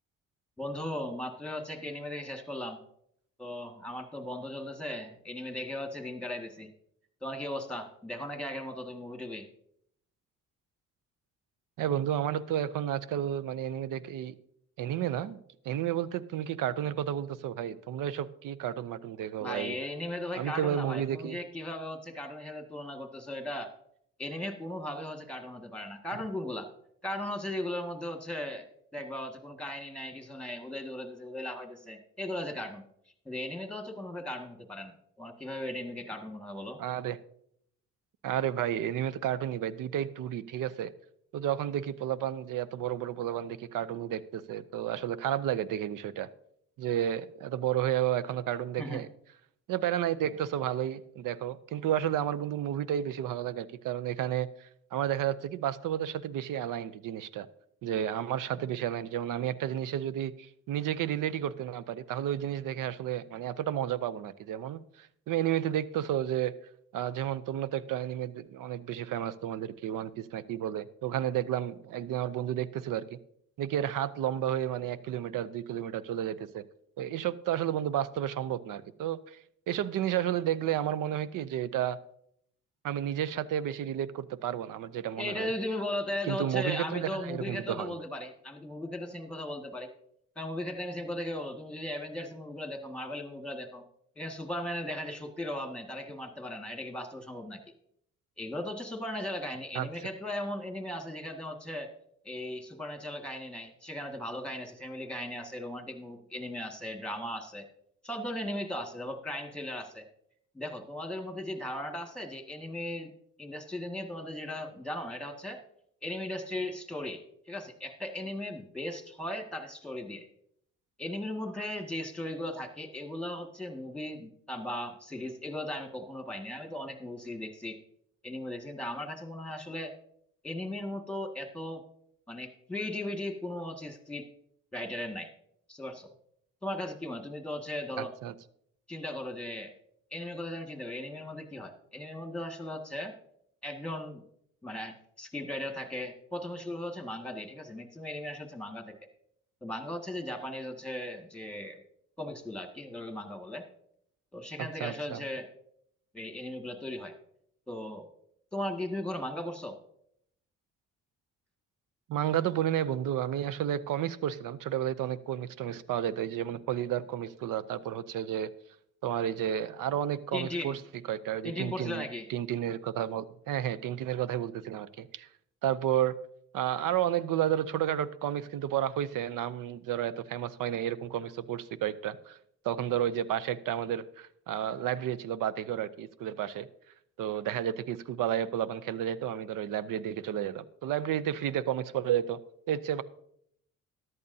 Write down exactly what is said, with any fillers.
বন্ধু, মাত্রই হচ্ছে একটা এনিমে দেখে শেষ করলাম। তো আমার তো বন্ধ চলতেছে, এনিমে দেখে হচ্ছে দিন কাটাইতেছি। তোমার কি অবস্থা? দেখো নাকি আগের মতো তুমি মুভি টুবি? হ্যাঁ বন্ধু, আমারও তো এখন আজকাল মানে এনিমে দেখ এই এনিমে না, এনিমে বলতে তুমি কি কার্টুনের কথা বলতেছো? ভাই তোমরা এসব কি কার্টুন মাটুন দেখো ভাই, ভাই? এনিমে তো ভাই আমি কার্টুন কেবল না ভাই, মুভি তুমি দেখি। যে কিভাবে হচ্ছে কার্টুনের সাথে তুলনা করতেছো এটা। এনিমে কোনো ভাবে হচ্ছে কার্টুন হতে পারে না। কার্টুন কোনগুলা? কার্টুন হচ্ছে যেগুলোর মধ্যে হচ্ছে দেখবা হচ্ছে কোনো কাহিনী নাই, কিছু নাই, হুদাই দৌড়াইতেছে, হুদাই লাফাইতেছে, এগুলো হচ্ছে কার্টুন। কিন্তু এনিমে তো হচ্ছে কোনোভাবে কার্টুন হতে পারে না। তোমার কিভাবে এনিমেকে কার্টুন মনে হয় বলো? আরে আরে ভাই, এনিমে তো কার্টুনই ভাই, দুইটাই টুডি, ঠিক আছে। তো যখন দেখি পোলাপান যে এত বড় বড় পোলাপান দেখি কার্টুনই দেখতেছে, তো আসলে খারাপ লাগে দেখে বিষয়টা, যে এত বড় হয়েও এখনো কার্টুন দেখে। যে প্যারা নাই, দেখতেছো ভালোই, দেখো। কিন্তু আসলে আমার বন্ধু মুভিটাই বেশি ভালো লাগে আর কি, কারণ এখানে আমার দেখা যাচ্ছে কি বাস্তবতার সাথে বেশি অ্যালাইন্ড জিনিসটা, যে আমার সাথে বেশি অ্যালাইন্ড। যেমন আমি একটা জিনিসে যদি নিজেকে রিলেটই করতে না পারি, তাহলে ওই জিনিস দেখে আসলে মানে এতটা মজা পাবো না আর কি। যেমন তুমি এনিমেতে দেখতেছো যে আহ, যেমন তোমরা তো একটা এনিমে অনেক বেশি ফেমাস, তোমাদের কি ওয়ান পিস না কি বলে, তো ওখানে দেখলাম একদিন আমার বন্ধু দেখতেছিল আর কি, দেখি এর হাত লম্বা হয়ে মানে এক কিলোমিটার দুই কিলোমিটার চলে যাইতেছে। তো এসব তো আসলে বন্ধু বাস্তবে সম্ভব না আর কি। তো এসব জিনিস আসলে দেখলে আমার মনে হয় কি যে এটা আমি নিজের সাথে বেশি রিলেট করতে পারবো না, আমার যেটা মনে এটা হয়। যদি তুমি বলো তাহলে তো কিন্তু হচ্ছে মুভির আমি ক্ষেত্রে তো দেখা যায় মুভির এরকম তো ক্ষেত্রেও তো হয়। বলতে পারি, আমি তো মুভির ক্ষেত্রে সেম কথা বলতে পারি। কারণ মুভির ক্ষেত্রে আমি সেম কথা কি বলবো, তুমি যদি অ্যাভেঞ্জার্স মুভিগুলো দেখো, মার্ভেল মুভিগুলো দেখো, এখানে সুপারম্যানের দেখা যায় শক্তির অভাব নাই, তারা কেউ মারতে পারে না, এটা কি বাস্তব সম্ভব নাকি? এগুলো তো হচ্ছে সুপার ন্যাচারাল কাহিনী। এনিমের আচ্ছা। ক্ষেত্রে এমন এনিমে আছে যেখানে হচ্ছে এই সুপার ন্যাচারাল কাহিনী নাই, সেখানে হচ্ছে ভালো কাহিনী আছে, ফ্যামিলি কাহিনী আছে, রোমান্টিক এনিমে আছে, ড্রামা আছে, সব ধরনের এনিমে তো আছে, তারপর ক্রাইম থ্রিলার আছে। দেখো, তোমাদের মধ্যে যে ধারণাটা আছে যে এনিমে ইন্ডাস্ট্রিতে নিয়ে তোমাদের যেটা জানো না, এটা হচ্ছে এনিমে ইন্ডাস্ট্রির স্টোরি। ঠিক আছে, একটা এনিমে বেস্ট হয় তার স্টোরি দিয়ে। এনিমের মধ্যে যে স্টোরি গুলো থাকে এগুলো হচ্ছে মুভি বা সিরিজ, এগুলো তো আমি কখনো পাইনি। আমি তো অনেক মুভি সিরিজ দেখছি, এনিমে দেখছি, কিন্তু আমার কাছে মনে হয় আসলে এনিমের মতো এত মানে ক্রিয়েটিভিটি কোনো হচ্ছে স্ক্রিপ্ট রাইটারের নাই। বুঝতে পারছো? তোমার কাছে কি মনে হয়? তুমি তো হচ্ছে ধরো আচ্ছা আচ্ছা। চিন্তা করো যে এনিমের কথা আমি চিন্তা করি, এনিমের মধ্যে কি হয়? এনিমের মধ্যে আসলে হচ্ছে একজন মানে স্ক্রিপ্ট রাইটার থাকে। প্রথমে শুরু হচ্ছে মাঙ্গা দিয়ে, ঠিক আছে, ম্যাক্সিমাম এনিমে আসে হচ্ছে মাঙ্গা থেকে। তো মাঙ্গা হচ্ছে যে জাপানিজ হচ্ছে যে কমিক্স গুলো আর কি, এগুলোকে মাঙ্গা বলে। তো সেখান আচ্ছা থেকে আসলে আচ্ছা। হচ্ছে এই এনিমে গুলো তৈরি হয়। তো তোমার কি, তুমি কোনো মাঙ্গা পড়ছো? মাঙ্গা তো পড়ি নাই বন্ধু, আমি আসলে কমিক্স পড়ছিলাম ছোটবেলায়, তো অনেক কমিক্স টমিক্স পাওয়া যেত, এই যে যেমন ফলিদার কমিক্স গুলা, তারপর হচ্ছে যে তোমার এই যে আরো অনেক কমিক্স টিনটিন, পড়ছি কয়েকটা, ওই যে টিনটিন টিনটিন। পড়ছিলে নাকি? টিনটিনের কথা বল, হ্যাঁ হ্যাঁ, টিনটিনের কথাই বলতেছিলাম আর কি। তারপর আহ, আরো অনেকগুলা ধরো ছোটখাটো কমিক্স কিন্তু পড়া হয়েছে, নাম ধরো এত ফেমাস হয় না এরকম কমিক্সও পড়ছি কয়েকটা। তখন ধরো ওই যে পাশে একটা আমাদের আহ লাইব্রেরি ছিল বাতিঘর আর কি, স্কুলের পাশে। তো দেখা যেত কি স্কুল পালাইয়া পোলাপান খেলতে যেত, আমি ধরো ওই লাইব্রেরির দিকে চলে যেতাম, তো লাইব্রেরিতে ফ্রিতে কমিক্স পড়া যেত। এর চেয়ে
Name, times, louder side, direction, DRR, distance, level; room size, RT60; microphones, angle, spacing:
voice 1, 0.6-2.8 3.4-6.7 7.2-9.5 19.4-23.7 24.2-26.7 27.0-32.8 33.3-36.8 48.8-49.0 85.2-89.9 90.4-93.8 94.2-97.6 98.4-101.9 102.2-107.7 108.0-110.1 110.5-113.1 113.4-115.6 116.0-117.2 117.5-120.3 121.0-127.8 128.2-129.9 130.4-131.8 132.3-134.3 134.7-135.3 135.7-136.1 136.6-138.1 138.9-139.7 140.1-143.2 143.6-144.2 144.6-149.0 149.6-151.8 152.2-153.7 154.3-155.5 156.1-157.1 157.7-158.1 158.5-159.8 170.3-170.8 171.4-172.3, left 1 dB, 5° left, 5 dB, 1.8 m, -37 dB
voice 2, 11.8-14.3 14.8-19.8 20.4-21.4 36.8-37.2 38.2-40.9 41.3-46.3 46.8-49.1 49.7-57.5 57.8-66.5 66.9-73.2 73.6-76.6 77.0-79.4 79.7-82.0 82.8-85.5 86.3-88.0 99.7-99.9 138.0-138.3 154.6-155.2 162.1-168.5 169.0-170.8 171.1-172.0 172.3-175.3 175.6-176.2 176.5-182.4 182.6-186.7 187.2-192.4 192.7-193.0, right 11 dB, 70° right, 17 dB, 0.6 m, -31 dB
13.5 x 11.0 x 2.7 m, 0.71 s
supercardioid pair, 60°, 33 cm